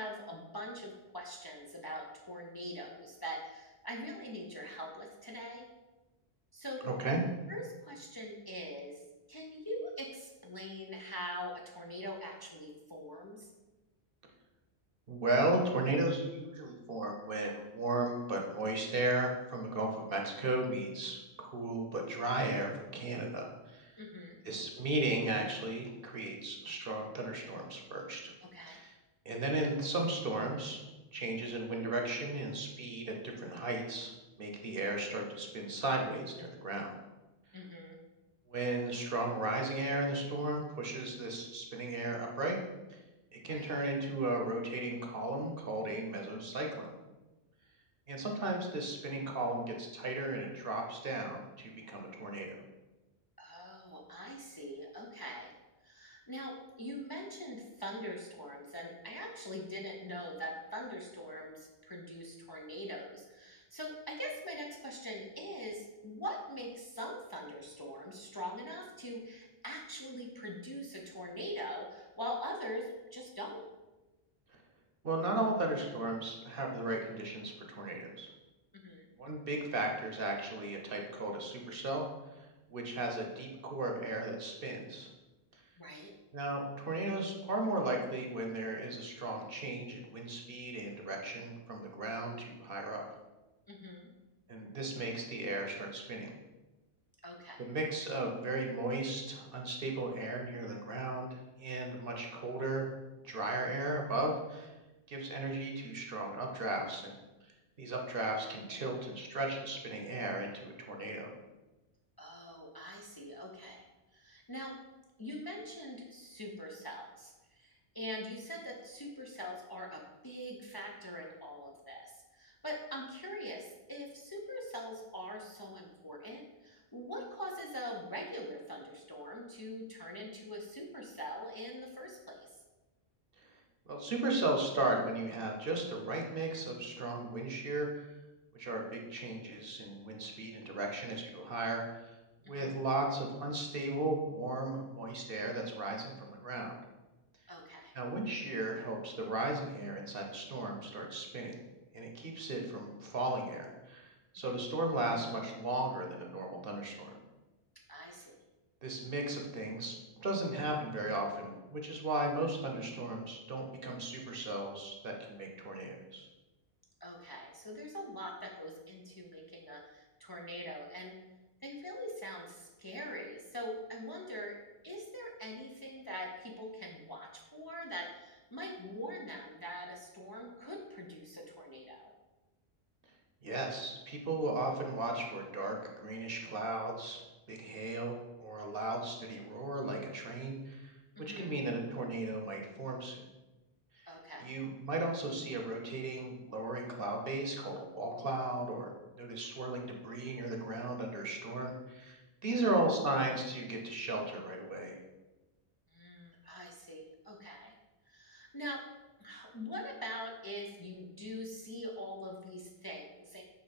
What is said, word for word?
have a bunch of questions about tornadoes that I really need your help with today. So, Okay. first question is, can you explain how a tornado actually forms? Well, tornadoes usually form when warm but moist air from the Gulf of Mexico meets cool but dry air from Canada. Mm-hmm. This meeting actually creates strong thunderstorms first. Okay. And then in some storms, changes in wind direction and speed at different heights make the air start to spin sideways near the ground. Mm-hmm. When strong rising air in the storm pushes this spinning air upright, it can Right. turn into a rotating column called a mesocyclone. And sometimes this spinning column gets tighter and it drops down to become a tornado. Oh, I see. Okay. Now, you mentioned thunderstorms, and I actually didn't know that thunderstorms produce tornadoes. So, I guess my next question is, what makes some thunderstorms strong enough to actually produce a tornado while others just don't? Well, not all thunderstorms have the right conditions for tornadoes. Hmm. One big factor is actually a type called a supercell, which has a deep core of air that spins. Right. Now, tornadoes are more likely when there is a strong change in wind speed and direction from the ground to higher up, Hmm. and this makes the air start spinning. The Okay. mix of very moist, unstable air near the ground and much colder, drier air above gives energy to strong updrafts, and these updrafts can tilt and stretch the spinning air into a tornado. Oh, I see. Okay. Now, you mentioned supercells. And you said that supercells are a big factor in all of this. But I'm curious, if supercells are so important, what causes a regular thunderstorm to turn into a supercell in the first place? Well, supercells start when you have just the right mix of strong wind shear, which are big changes in wind speed and direction as you go higher, with Hmm. lots of unstable, warm, moist air that's rising from the ground. Okay. Now, wind shear helps the rising air inside the storm start spinning, and it keeps it from falling air, so the Hmm. storm lasts much longer than a normal thunderstorm. I see. This mix of things doesn't happen very often, which is why most thunderstorms don't become supercells that can make tornadoes. Okay. So there's a lot that goes into making a tornado, and they really sound scary. So I wonder, is there anything that people can watch for that might warn them that a storm could produce a tornado? Yes, people will often watch for dark greenish clouds, big hail, or a loud steady roar like a train, which can Hmm. mean that a tornado might form soon. Okay. You might also see a rotating, lowering cloud base called a wall cloud, or notice swirling debris near the ground under a storm. These are all Hmm. signs to get to shelter right away. Mm, I see. Okay. Now, what about if you do see all of these things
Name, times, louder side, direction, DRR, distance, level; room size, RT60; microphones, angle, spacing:
voice 1, 0.0-5.6 6.5-7.2 7.5-9.0 9.3-13.5 24.0-24.4 28.4-28.8 37.5-38.0 43.4-43.7 53.4-55.5 55.8-73.7 78.7-79.1 85.8-86.1 93.7-94.1 97.2-97.7 112.2-113.8 114.1-114.7 115.2-132.5 142.4-142.8 147.5-147.9 154.5-154.6 157.9-158.3 167.0-171.1 171.6-174.6 174.8-182.1 191.2-191.6 194.1-194.5 202.5-202.7 205.9-207.7 208.1-208.8 209.2-213.4, equal, 25° left, -1 dB, 0.7 m, -43 dB
voice 2, 6.8-7.2 15.1-24.0 24.4-28.3 28.7-28.9 29.2-30.8 31.1-34.1 34.4-36.9 38.5-42.6 42.9-43.0 43.3-46.9 48.1-52.6 75.0-78.3 79.2-82.1 82.3-85.1 86.3-93.0 94.5-96.3 97.6-102.9 103.2-104.7 105.1-107.2 107.8-111.3 133.5-133.6 133.9-138.1 138.6-142.1 142.4-146.7 147.9-151.6 151.9-157.1 158.8-166.3 183.4-187.2 187.5-190.9 191.2-193.2 194.4-198.9 199.2-205.0, right 2 dB, 60° right, 2 dB, 1.1 m, -36 dB
5.8 x 3.5 x 5.9 m, 1.0 s
omnidirectional pair, 1.1 m